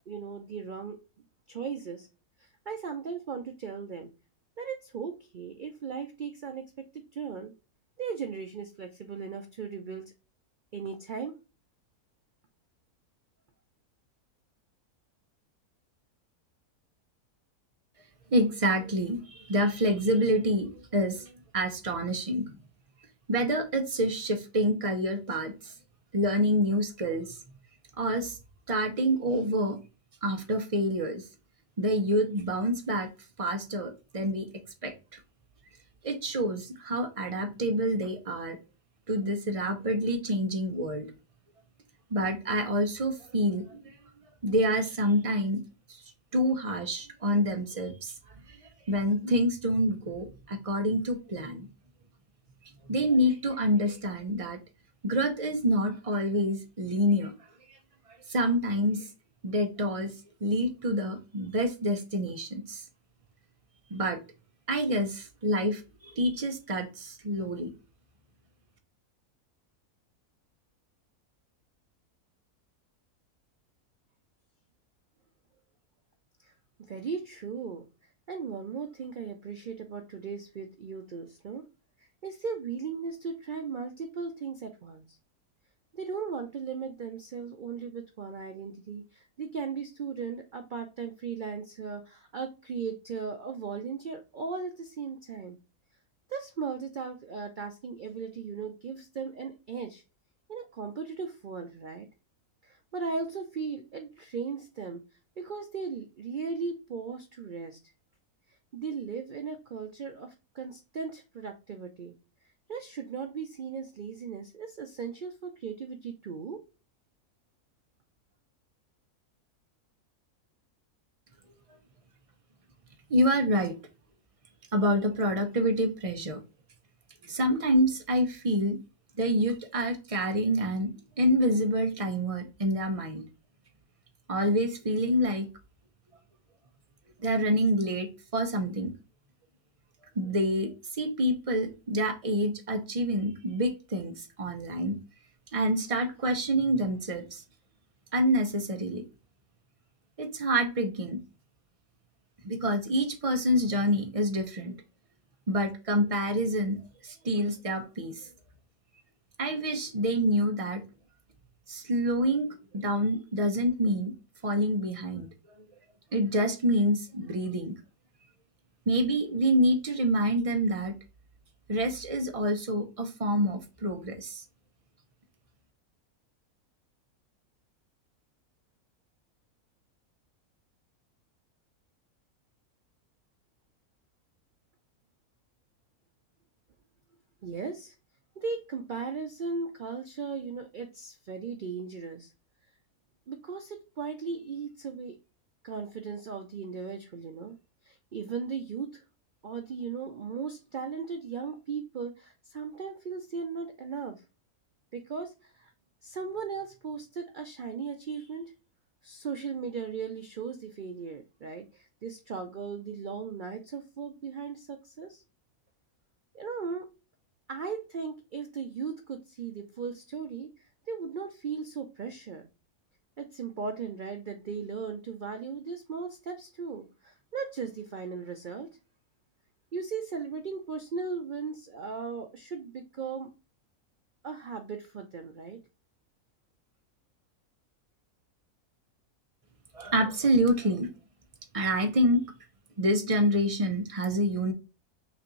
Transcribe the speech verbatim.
you know, the wrong choices, I sometimes want to tell them that it's okay if life takes unexpected turn. Their generation is flexible enough to rebuild anytime. Exactly. Their flexibility is astonishing. Whether it's shifting career paths, learning new skills, or starting over after failures, the youth bounce back faster than we expect. It shows how adaptable they are to this rapidly changing world. But I also feel they are sometimes too harsh on themselves when things don't go according to plan. They need to understand that growth is not always linear. Sometimes detours lead to the best destinations. But I guess life teaches that slowly. Very true. And one more thing I appreciate about today's with youth is, no, is their willingness to try multiple things at once. They don't want to limit themselves only with one identity. They can be student, a part-time freelancer, a creator, a volunteer, all at the same time. This multitasking ability, you know, gives them an edge in a competitive world, right? But I also feel it drains them because they really pause to rest. They live in a culture of constant productivity. Rest should not be seen as laziness, it's essential for creativity too. You are right about the productivity pressure. Sometimes I feel the youth are carrying an invisible timer in their mind, always feeling like they are running late for something. They see people their age achieving big things online and start questioning themselves unnecessarily. It's heartbreaking because each person's journey is different, but comparison steals their peace. I wish they knew that slowing down doesn't mean falling behind, it just means breathing. Maybe we need to remind them that rest is also a form of progress. Yes, the comparison culture, you know, it's very dangerous because it quietly eats away confidence of the individual, you know. Even the youth or the, you know, most talented young people sometimes feels they are not enough because someone else posted a shiny achievement. Social media really shows the failure, right? The struggle, the long nights of work behind success. You know, I think if the youth could see the full story, they would not feel so pressure. It's important, right, that they learn to value the small steps too, not just the final result. You see, celebrating personal wins uh, should become a habit for them, right? Absolutely. And I think this generation has a unique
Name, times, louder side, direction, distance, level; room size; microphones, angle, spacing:
voice 1, 0.1-1.0 1.5-2.1 2.4-4.1 4.6-7.5 8.0-10.1 10.7-11.4 76.4-76.5 76.9-77.9 78.3-81.7 82.2-85.2 85.9-95.6 96.3-100.0 100.5-102.1 102.6-105.1 105.4-107.8 108.7-112.1 112.7-116.6 187.4-187.9 188.4-192.3 193.3-195.2 195.6-197.6 197.8-199.0 199.4-204.2 204.9-205.7 206.0-208.5 209.0-215.2 216.3-216.9 217.5-222.4 223.2-228.7 229.7-233.3 234.2-235.6, right 5 dB, 90° right, 0.4 m, -37 dB
voice 2, 18.3-22.5 23.3-25.7 26.1-27.4 28.0-28.4 28.7-29.8 30.2-31.3 31.8-33.1 33.4-34.5 34.8-34.9 36.0-38.6 39.1-41.1 42.1-43.9 44.4-45.6 46.3-48.1 48.5-48.6 48.9-51.7 52.9-54.6 55.0-57.3 58.3-59.1 59.4-60.1 60.4-62.8 63.9-64.2 64.7-67.7 123.1-123.8 124.7-126.4 127.2-128.8 129.2-133.2 134.3-135.5 137.2-138.9 140.2-145.0 145.5-147.4 148.1-149.0 150.2-151.2 152.4-154.8 155.5-158.2 159.4-160.8 161.7-162.5 162.7-164.1 164.4-165.3 166.1-167.7 168.9-171.0 171.7-174.4 239.7-240.9 241.5-242.2 242.8-244.5, equal, 35° right, 0.5 m, -27 dB
6.0 x 2.5 x 3.0 m
omnidirectional pair, 1.6 m